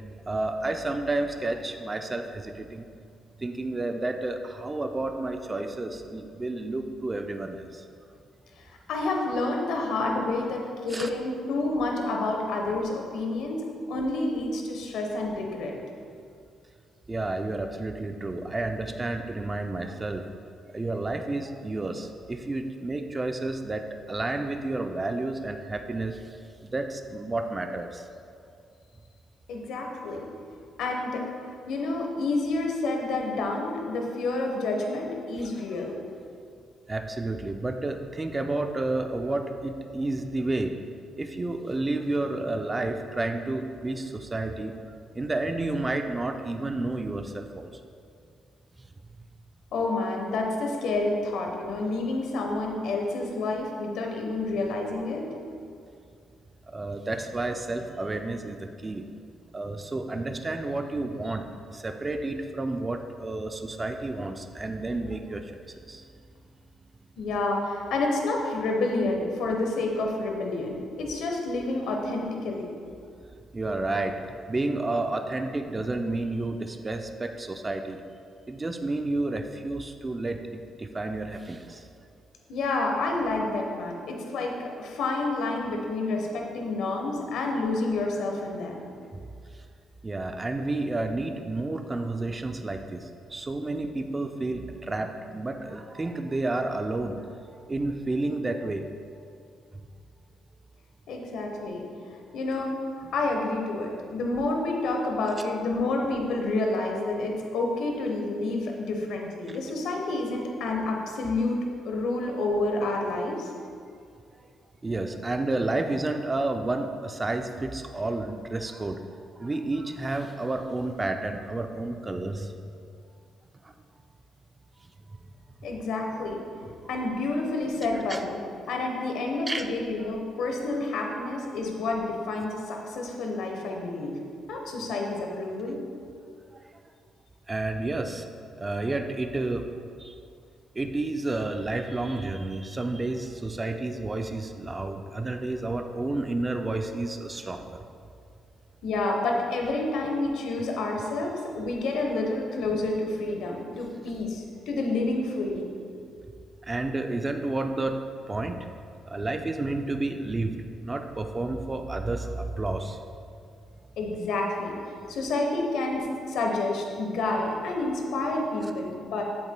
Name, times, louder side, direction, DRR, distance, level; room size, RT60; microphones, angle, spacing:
voice 1, 0.3-2.8 3.4-7.8 10.9-11.1 17.1-20.3 20.7-26.2 26.6-28.0 36.9-40.8 41.2-44.7 45.1-47.7 56.7-59.1 59.5-61.5 61.7-65.5 65.9-66.0 73.5-78.0 78.5-81.8 90.0-97.2 97.7-98.8 109.5-109.6 114.8-119.0 119.4-122.5 123.6-123.7 128.1-128.2 129.5-129.6 137.5-138.2 138.6-139.6 140.0-140.1 140.8-147.8 156.7-158.0 158.3-158.7 159.1-163.0, right 2 dB, 25° right, 5 dB, 0.4 m, -30 dB
voice 2, 8.6-15.8 29.5-30.3 30.8-31.2 31.5-35.9 49.7-55.2 67.2-72.7 82.5-88.8 101.1-101.8 102.1-102.8 103.1-111.6 111.8-113.5 125.6-128.4 128.7-134.1 134.5-135.8 148.8-155.6 164.0-164.7 165.1-169.2, left 2 dB, 80° left, 1 dB, 1.0 m, -29 dB
7.9 x 7.3 x 2.2 m, 2.4 s
cardioid pair, 90°, 0 cm